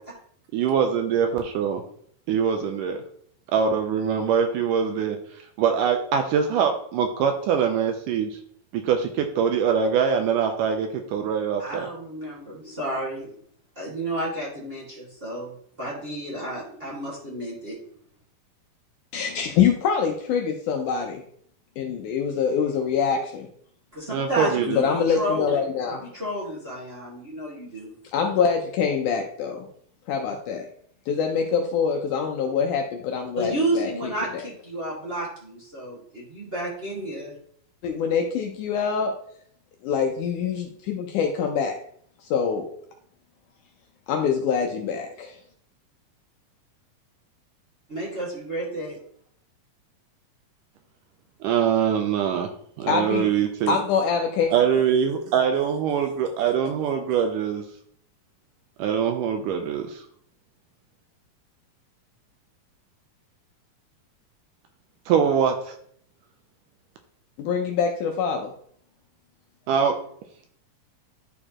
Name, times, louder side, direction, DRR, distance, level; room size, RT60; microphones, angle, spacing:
voice 1, 0.5-1.8 2.3-3.0 3.5-5.2 5.6-8.4 8.7-11.9 24.1-24.8 51.4-52.5 52.8-53.8 54.5-57.6 58.8-60.0 65.1-65.8 69.7-70.0, right 7 dB, 80° right, 5 dB, 2.0 m, -23 dB
voice 2, 11.6-13.3 13.7-17.8 23.9-27.9 33.4-37.3 47.9-49.0, right 1 dB, 30° right, -6 dB, 1.1 m, -31 dB
voice 3, 19.1-21.2 21.8-23.5 24.7-26.1 28.1-29.7 30.1-30.7 31.1-34.4 37.8-39.2 39.8-41.8 42.3-42.7 44.1-45.4 52.9-53.3 53.7-54.5 67.4-68.5, left 6 dB, 75° left, 3 dB, 1.9 m, -25 dB
11.5 x 4.3 x 2.9 m, 0.62 s
omnidirectional pair, 4.1 m